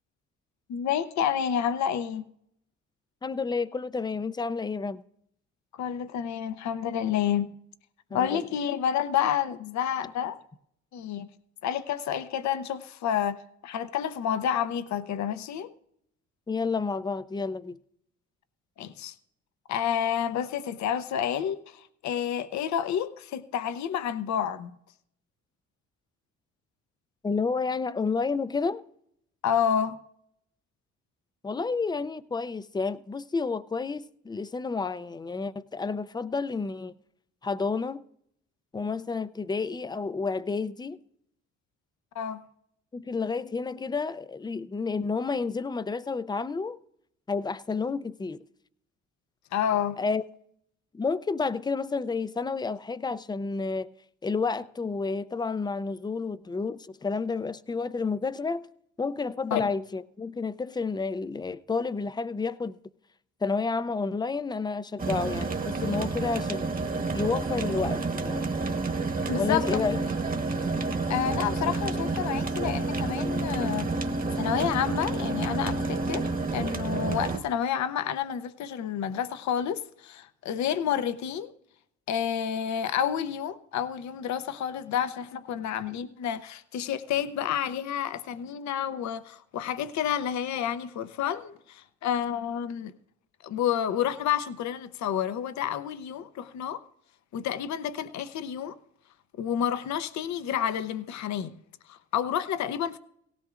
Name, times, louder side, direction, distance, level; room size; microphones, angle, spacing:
voice 1, 0.7-2.2 5.8-7.5 8.1-10.4 10.9-11.3 11.6-15.7 18.8-19.1 19.7-24.7 29.4-30.0 42.1-42.4 49.5-50.0 59.5-59.7 69.3-69.7 71.1-74.1 74.3-76.3 76.5-81.5 82.1-92.9 93.4-96.8 97.3-98.8 99.4-101.5 101.9-103.0, left 9 dB, 65° left, 0.7 m, -29 dB
voice 2, 3.2-5.0 8.1-8.4 16.5-17.8 27.2-28.8 31.4-36.9 37.4-38.0 38.7-41.0 42.9-46.8 47.3-48.4 50.0-50.2 50.9-53.9 54.2-58.7 59.0-62.8 63.4-66.7 67.1-68.4 69.4-70.0, left 4 dB, 15° left, 0.4 m, -30 dB
sound 1, 65.0-77.4, right 3 dB, 30° right, 1.3 m, -29 dB
17.5 x 16.0 x 2.5 m
cardioid pair, 90°, 30 cm